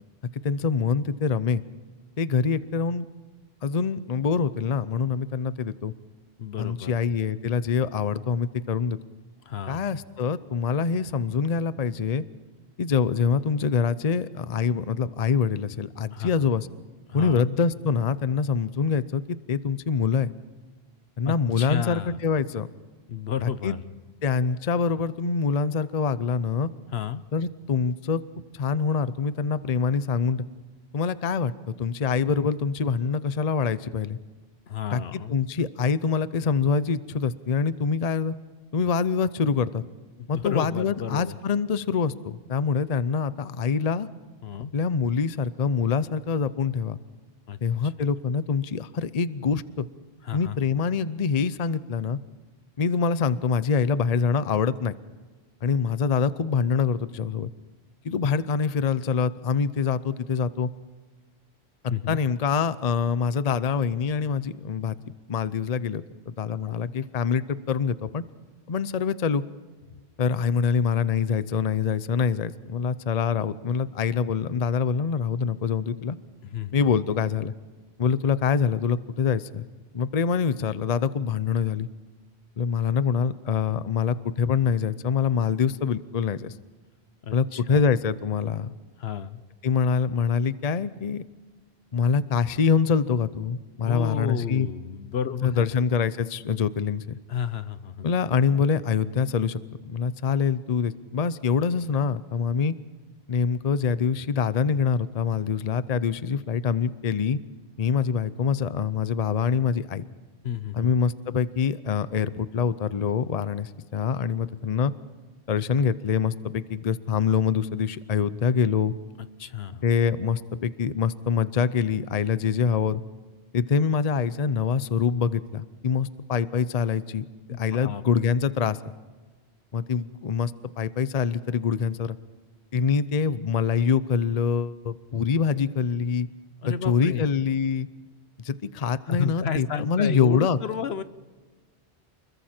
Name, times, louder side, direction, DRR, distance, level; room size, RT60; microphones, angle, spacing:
voice 1, 0.4-1.6 2.2-3.1 3.6-5.9 6.6-9.0 9.7-12.2 12.8-16.7 17.1-19.2 19.5-20.3 21.2-22.7 23.4-23.7 24.2-26.7 27.3-28.2 28.5-30.4 30.9-31.5 31.8-34.2 34.9-38.3 38.7-39.8 40.3-44.1 44.7-47.0 47.6-49.9 50.3-52.2 52.8-54.9 55.6-57.5 58.0-60.7 62.1-65.0 65.3-68.2 68.7-69.4 70.2-76.2 76.7-77.5 78.0-79.6 79.9-81.9 82.6-86.5 87.3-88.7 89.6-91.2 91.9-94.7 95.4-97.2 98.0-102.7 103.3-107.4 107.8-110.0 110.7-114.9 115.5-118.9 119.8-123.0 123.5-127.2 127.6-128.8 129.7-130.5 130.8-132.2 132.7-136.3 136.8-137.9 138.4-140.6, left 6 dB, 40° left, 15 dB, 0.7 m, -25 dB
voice 2, 6.4-7.0 9.5-9.9 16.1-16.5 17.1-17.5 21.2-22.2 23.1-23.8 26.9-27.2 34.7-35.4 40.2-41.4 44.4-44.7 47.5-47.6 50.2-50.6 61.9-62.2 66.5-66.8 69.9-70.0 76.4-76.9 87.2-87.8 89.0-89.4 93.8-95.7 97.3-98.1 110.4-110.9 119.4-119.9 127.5-128.0 136.6-137.3 139.1-141.0, left 8 dB, 70° left, 13 dB, 1.1 m, -31 dB
29.5 x 22.0 x 4.4 m, 1.3 s
omnidirectional pair, 1.1 m